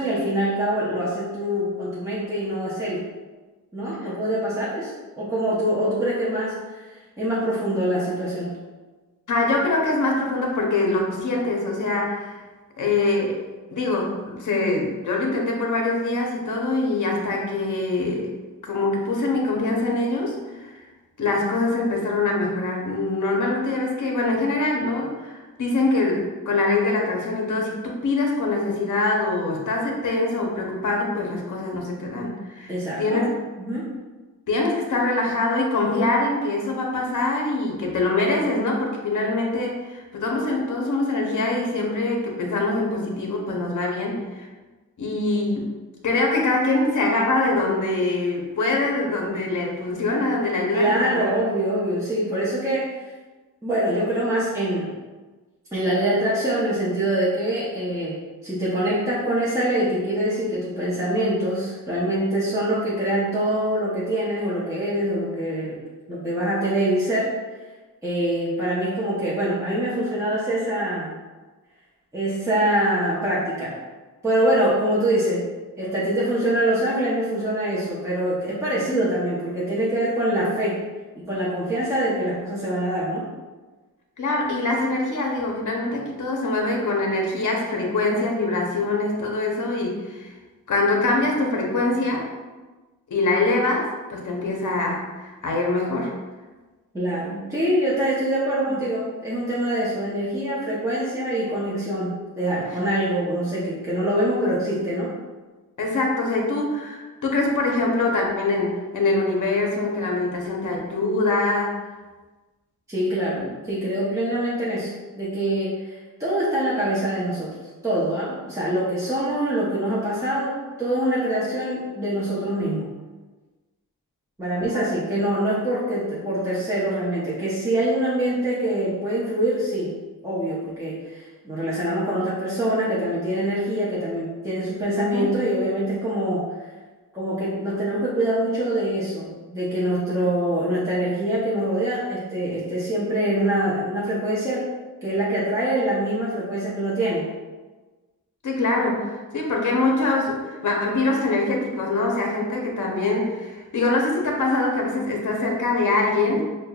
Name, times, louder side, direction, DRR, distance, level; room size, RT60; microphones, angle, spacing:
voice 1, 0.0-3.0 3.7-6.9 7.2-8.5 32.7-33.2 33.6-33.9 50.7-53.1 53.6-54.9 55.7-65.8 66.1-67.3 68.0-71.1 72.1-73.7 74.2-75.4 75.8-80.8 81.2-83.2 96.9-105.1 112.9-117.5 117.8-122.9 124.4-129.9 130.2-136.5 137.1-144.7 145.0-147.2, right 1 dB, 10° right, -9 dB, 0.8 m, -24 dB
voice 2, 9.3-12.4 12.8-13.4 13.7-18.3 18.6-20.8 21.2-32.7 33.0-33.3 34.5-44.5 45.0-45.7 46.0-51.3 78.9-79.0 84.2-90.3 90.7-92.3 93.1-96.1 105.8-111.8 113.4-113.5 124.6-124.9 135.0-135.3 148.4-156.4, left 2 dB, 60° left, 0 dB, 0.8 m, -24 dB
6.3 x 2.2 x 2.3 m, 1.3 s
wide cardioid pair, 140°, 34 cm